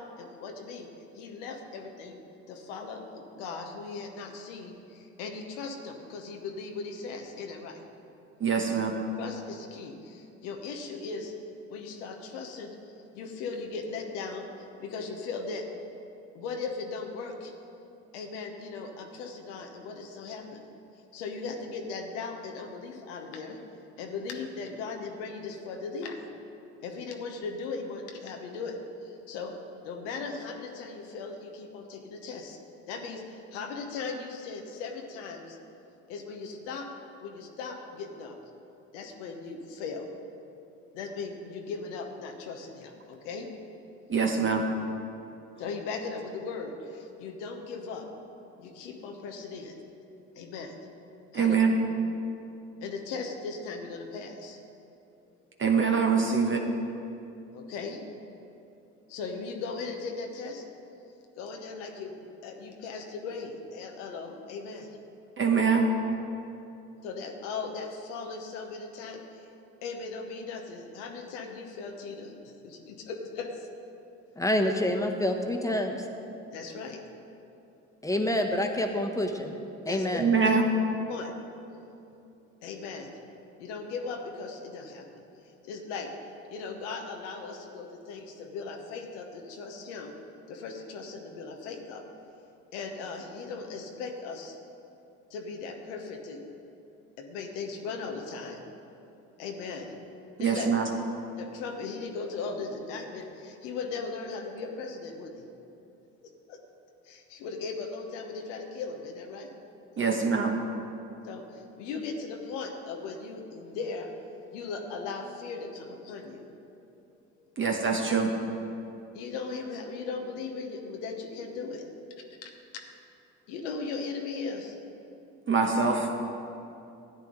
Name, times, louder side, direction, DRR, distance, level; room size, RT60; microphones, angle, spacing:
voice 1, 0.2-0.9 1.1-7.8 9.2-11.3 11.7-14.4 14.8-15.6 16.3-17.5 18.1-20.6 21.1-23.6 24.0-26.5 26.8-28.8 29.0-29.5 29.8-32.6 32.9-35.6 36.1-36.9 37.2-38.4 38.9-40.1 40.9-43.5 44.2-44.3 45.6-48.1 48.6-49.7 50.3-50.9 51.3-51.6 52.8-54.6 57.5-58.0 59.1-60.7 61.4-62.1 62.4-65.0 67.0-69.5 69.8-73.7 76.5-77.3 79.8-80.2 81.1-81.3 82.6-83.1 83.6-86.1 86.5-90.2 90.5-92.0 92.7-94.6 95.3-96.4 97.2-98.6 99.4-100.7 101.4-105.4 106.5-106.6 107.0-109.5 110.0-110.2 111.2-114.1 114.5-116.5 116.9-117.1 117.4-117.6 119.1-121.8 122.4-122.8 123.5-124.8, left 4 dB, 85° left, 3 dB, 1.0 m, -38 dB
voice 2, 8.4-8.9 44.1-44.6 51.3-51.8 55.6-56.6 65.4-65.9 80.2-80.7 100.4-100.9 110.0-110.6 117.6-118.3 125.5-126.1, right 5 dB, 35° right, 2 dB, 1.1 m, -24 dB
voice 3, 74.4-76.0 78.0-79.5 79.9-80.3, left 1 dB, 10° left, 4 dB, 1.2 m, -27 dB
13.0 x 9.2 x 3.8 m, 2.7 s
hypercardioid pair, 60°, 35 cm